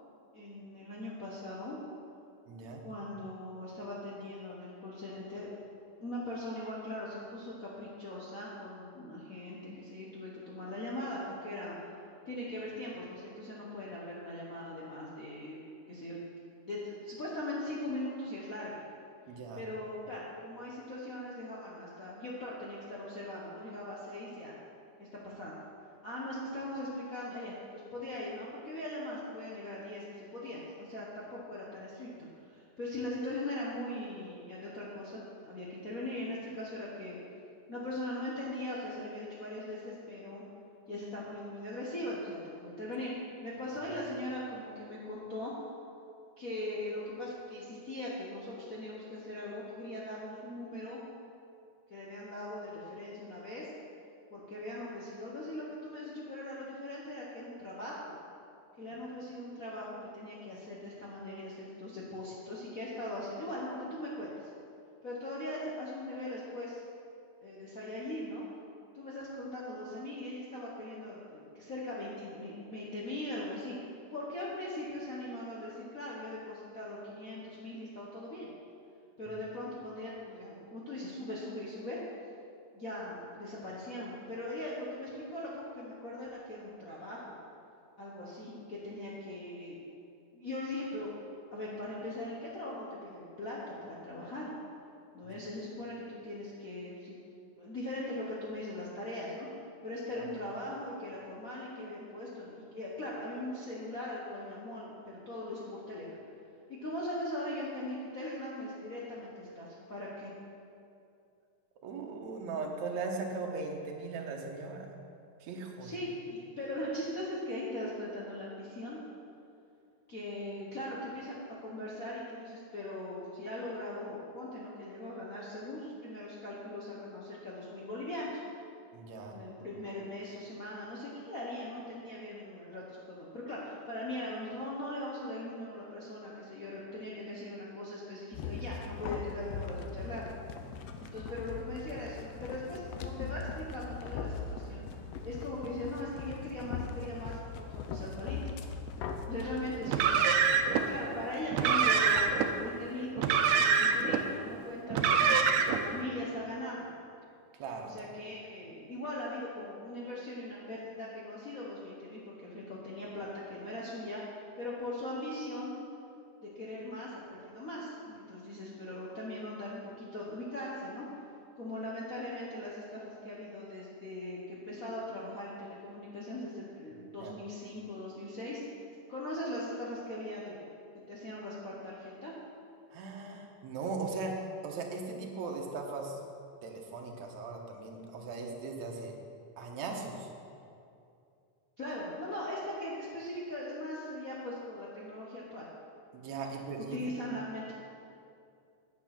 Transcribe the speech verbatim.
en el año pasado, ¿Ya? cuando estaba atendiendo en el call center, una persona igual, claro, se puso caprichosa con un agente, qué sé yo, y tuve que tomar la llamada porque era, tiene que haber tiempos, ¿no es cierto? O sea, no pueden haber una llamada de más de, qué sé yo, de, de- supuestamente cinco minutos y es larga. ¿Ya? Pero claro, como hay situaciones, dejaban hasta, yo claro, tenía que estar observando, ¿no? Llegaba a seis, ya, ¿qué está pasando? Ah, no, es que estábamos explicando, ah, ya, entonces podía ir, ¿no? Porque había llamadas que podían llegar a diez, que se podía, o sea, tampoco era tan estricto. Pero si la situación era muy, ya de otra cosa, había que intervenir. Y en este caso era que una persona no entendía, o sea, se le había dicho varias veces, pero ya se estaba poniendo medio agresiva, entonces ya tocó intervenir. Me pasó y la señora como que me contó que lo que pasa es que insistía que nosotros teníamos que hacer algo, que quería darnos un número que le habían dado de referencia una vez, porque habían ofrecido algo así, lo que tú me has dicho, pero era lo diferente, era que era un trabajo, que le han ofrecido un trabajo que tenía que hacer de esta manera y hacer estos depósitos y que ha estado haciendo, y bueno, lo que tú me cuentas, pero todavía es a sus niveles, pues, eh, de Saiyajin, ¿no? Tú me estás contando doce mil y ella estaba queriendo eh, que cerca veinte mil, algo así, porque al principio se ha animado a decir, claro, yo he depositado quinientos mil y ha estado todo bien, pero de pronto cuando ya, eh, como tú dices, sube, sube y sube, ya desaparecieron. Pero ella, lo que me explicó, lo poco que me acuerdo era que era un trabajo, algo así, y que tenía que... Yo le dije, pero, a ver, para empezar, ¿en qué trabajo te piden plata para trabajar? ¿No ves? Se supone que tú tienes que, si- diferente es lo que tú me dices, las tareas, ¿no? Pero este era un Claro. trabajo y que era formal y que habían puesto, y que, claro, había un celular al cual llamó, al- pero todo lo hizo por Telegram. Y como sabes, ahora ya entendí que Telegram es directamente estafa. ¿Para qué? Uh, no, entonces le han sacado veinte mil a la señora. Qué Sí, jodido. y- pero lo chistoso es que ahí te das cuenta, ¿no? La ambición, que claro, te empieza a conversar y tú dices, pero si ha logrado, ponte, ¿no? Que llegó a ganar, según sus primeros cálculos, ha ganado cerca de dos mil bolivianos en Ya. el primer mes o semana, no sé qué le haría, no entendía bien a ratos cuando, pero claro, para mí era lo mismo, no, no le vamos a dar el número a la persona, qué sé yo, le tenía que decir una cosa específica y ya, no podía quedar una hora charlando. Entonces, pero lo que me decía era eso, ¿no? Pero después, como te va explicando toda la situación, es como que decía, no, es que yo quería más, quería más, vamos a pasar palito. O sea, realmente es una estafa. Pero claro, para ella también los veinte mil, porque es que es indirecto, no cuenta lo que la familia se ha ganado. O sea Claro. que eh, igual ha habido como una inversión y una pérdida que no ha sido los veinte mil, porque al fin y al cabo tenía plata que no era suya, pero por su ambición de querer más ha perdido más. Y entonces dices, pero también no dar un poquito, ubicarse, ¿no? Como lamentablemente las estafas que ha habido desde que he empezado a trabajar en telecomunicaciones desde el dos Ya. mil cinco, dos mil seis. ¿Conoces las estafas que había de que te hacían raspar tarjeta? No, o sea, o sea, este tipo de estafas telefónicas ahora también, o sea, es desde hace añazos. Claro, no, no, esta que en específica es más ya pues con la tecnología actual. Ya, y, pero- y- Utilizan la mente.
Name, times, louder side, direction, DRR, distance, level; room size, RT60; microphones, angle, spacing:
voice 1, 0.3-1.8 2.8-5.5 6.0-11.8 12.2-15.6 15.9-16.2 16.6-18.8 19.5-24.5 25.0-25.6 26.0-37.2 37.7-40.4 40.9-45.5 46.4-51.0 51.9-53.7 54.3-58.2 58.8-64.5 65.0-66.8 67.4-68.4 68.9-78.5 79.2-82.0 82.7-87.4 88.0-89.8 90.3-91.1 91.5-94.5 95.1-99.5 99.8-106.2 106.7-110.3 115.8-119.0 120.1-121.3 121.6-128.4 129.3-140.2 141.0-144.9 145.2-148.5 149.3-150.5 150.8-156.9 157.8-165.7 166.4-171.1 171.6-178.8 179.1-180.6 181.1-182.3 191.8-195.7 196.8-197.7, left 1 dB, 60° left, -6 dB, 0.9 m, -40 dB
voice 2, 2.5-2.8 19.3-19.6 79.3-79.4 111.8-114.9 115.4-116.1 128.9-129.4 157.6-157.9 177.2-177.3 182.9-186.2 186.6-189.1 189.6-190.3 196.1-197.0, right 4 dB, 70° right, 1 dB, 2.3 m, -39 dB
sound 1, 138.3-152.4, left 5 dB, 75° left, 1.5 m, -41 dB
Car, 149.9-150.8 151.5-152.5 153.2-154.2 154.9-155.8, right 6 dB, 90° right, 2.1 m, -25 dB
9.4 x 8.3 x 6.0 m, 2.5 s
omnidirectional pair, 3.5 m